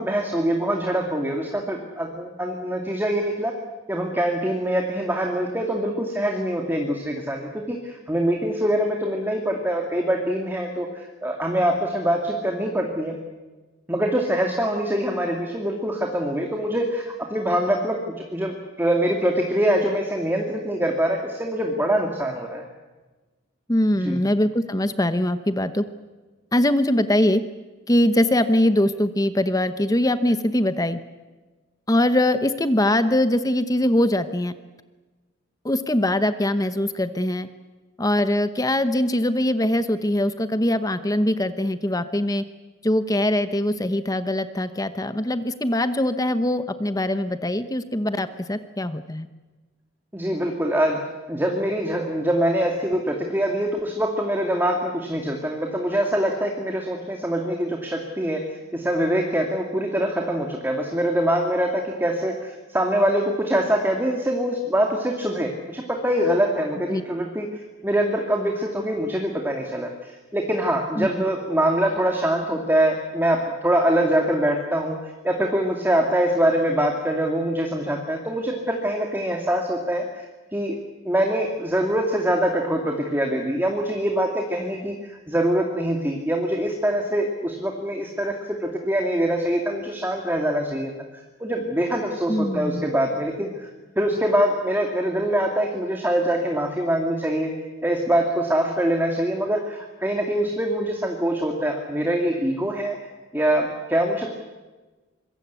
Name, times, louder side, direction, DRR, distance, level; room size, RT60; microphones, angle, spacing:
voice 1, 0.0-3.6 3.9-13.2 13.9-22.7 24.0-24.2 50.1-51.0 51.3-58.5 58.7-80.2 80.5-80.8 81.0-93.7 94.0-97.5 97.8-103.0 103.3-104.4, right 1 dB, 10° right, 2 dB, 2.4 m, -24 dB
voice 2, 23.7-25.8 26.5-27.4 27.9-31.0 31.9-34.5 35.6-37.5 38.0-42.4 42.8-49.3 66.9-67.0 71.0-71.1 92.3-92.8, left 1 dB, 20° left, 11 dB, 1.0 m, -22 dB
25.5 x 23.0 x 8.3 m, 1.2 s
head